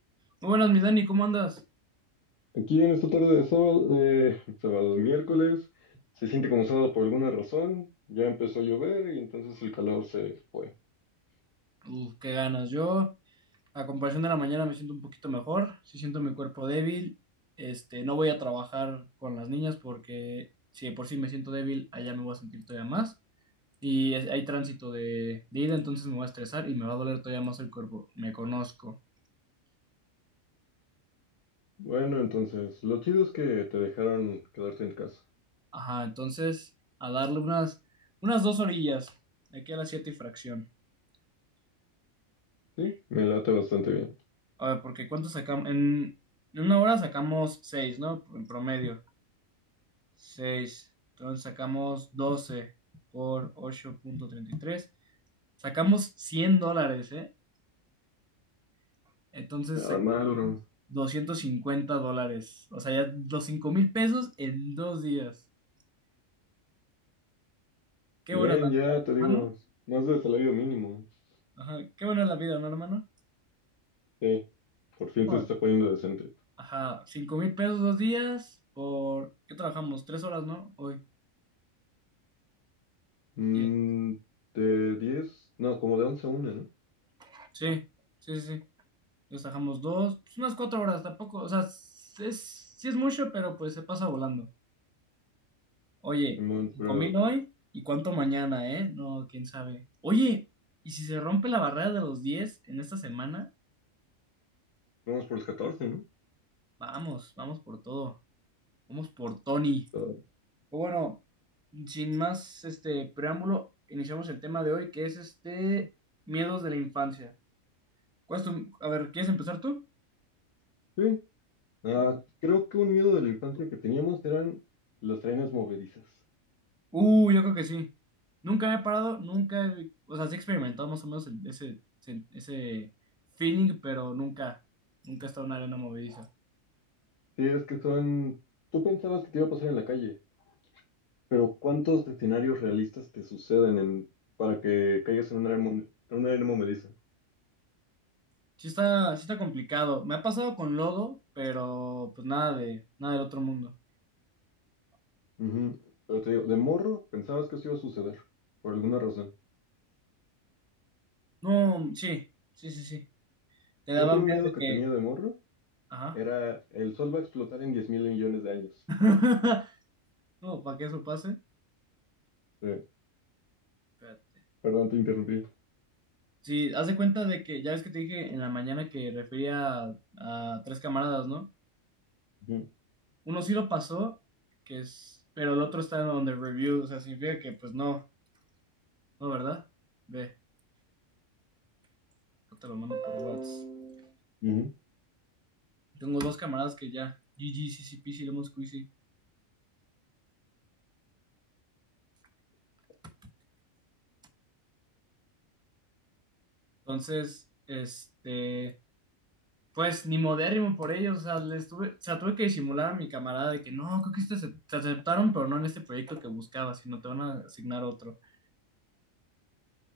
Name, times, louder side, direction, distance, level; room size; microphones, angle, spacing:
voice 1, 0.4-1.6 5.3-5.4 11.8-13.1 13.7-17.1 17.6-20.4 20.7-23.1 23.8-29.0 35.7-36.7 37.0-37.7 38.2-39.1 39.5-40.6 44.6-46.1 46.5-49.0 50.2-50.8 51.2-52.7 53.1-54.8 55.6-57.3 59.3-60.0 60.4-60.5 60.9-65.3 68.3-69.5 71.6-73.0 75.3-75.4 76.6-81.0 83.5-83.7 87.2-87.8 88.3-88.6 89.3-94.5 96.0-96.4 96.7-97.4 97.7-100.4 100.8-103.5 106.8-108.1 108.9-109.9 110.7-111.2 111.7-115.9 116.3-117.3 118.3-119.8 122.0-122.2 126.9-127.9 128.4-131.8 132.1-132.9 133.4-134.6 135.0-136.3 148.6-153.7 161.4-162.2 162.6-163.0 163.9-164.8 165.9-166.2 168.9-169.7 170.4-171.4 174.0-174.2 176.4-181.5 183.3-184.2 184.7-188.0 189.2-189.6 190.1-190.3 192.6-194.1 195.9-198.8 206.9-207.4 207.7-208.7 209.7-218.1, right 1 dB, 5° right, 0.7 m, -31 dB
voice 2, 2.5-5.6 6.2-10.7 31.8-35.1 42.8-44.1 59.8-60.6 68.3-69.5 69.9-71.0 74.2-74.4 75.0-76.3 83.4-84.2 84.5-86.7 96.4-97.1 105.1-106.0 109.9-110.1 121.0-121.2 121.8-122.1 122.4-124.6 125.0-125.9 137.4-138.3 138.7-140.1 141.3-144.0 144.4-145.8 146.1-146.8 155.4-155.7 156.1-158.2 158.6-159.3 164.0-165.3 166.1-168.7 172.6-172.8 174.6-175.4 182.5-182.6 194.4-194.7, left 6 dB, 75° left, 1.4 m, -28 dB
5.5 x 4.5 x 4.6 m
omnidirectional pair, 1.4 m